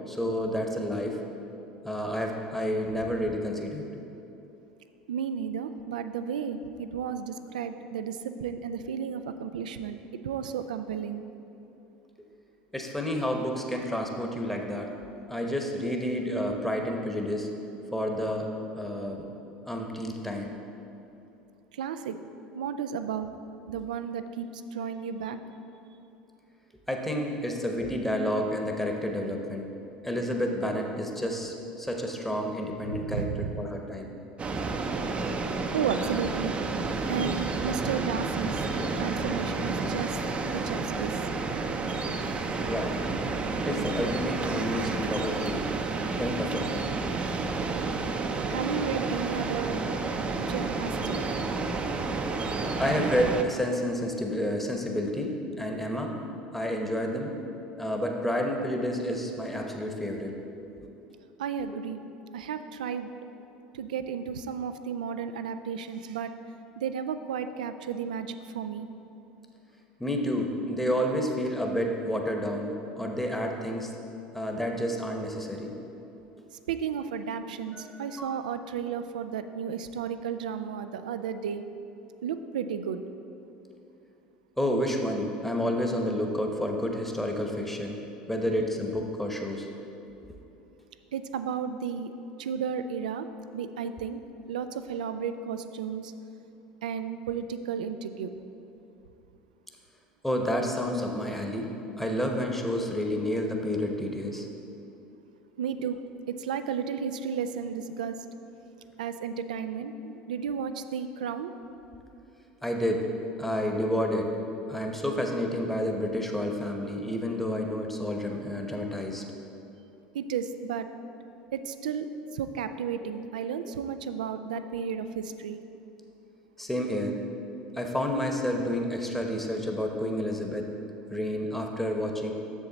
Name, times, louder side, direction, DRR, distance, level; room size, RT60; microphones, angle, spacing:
voice 1, 0.1-1.2 1.8-3.9 12.7-14.9 15.3-17.5 17.9-18.5 18.7-19.3 19.7-20.6 26.9-29.7 30.0-34.1 37.2-37.3 42.7-43.2 43.6-45.6 46.1-46.9 52.8-56.2 56.5-57.4 57.8-60.4 70.0-73.9 74.3-75.7 77.7-78.3 84.6-88.0 88.3-89.7 100.2-101.7 102.0-104.5 112.6-113.1 113.4-114.3 114.7-119.2 126.6-127.2 127.7-130.7 131.1-132.3, equal, 5° left, 1 dB, 1.0 m, -30 dB
voice 2, 5.1-11.2 21.7-22.2 22.5-23.3 23.7-25.4 32.9-33.7 35.7-36.5 37.1-38.6 39.0-40.2 40.5-41.1 48.5-49.8 50.3-51.2 61.4-62.0 62.3-63.1 63.7-66.3 66.8-68.9 76.7-81.6 82.2-83.0 91.1-92.1 92.4-93.3 93.5-94.2 94.5-96.1 96.8-98.3 105.6-106.0 106.3-108.2 109.0-111.5 120.1-120.9 121.5-122.1 122.3-125.6, right 7 dB, 80° right, 10 dB, 0.3 m, -33 dB
sound 1, 34.4-53.4, right 3 dB, 30° right, 0.6 m, -30 dB
7.2 x 6.6 x 4.0 m, 2.9 s
hypercardioid pair, 75°, 4 cm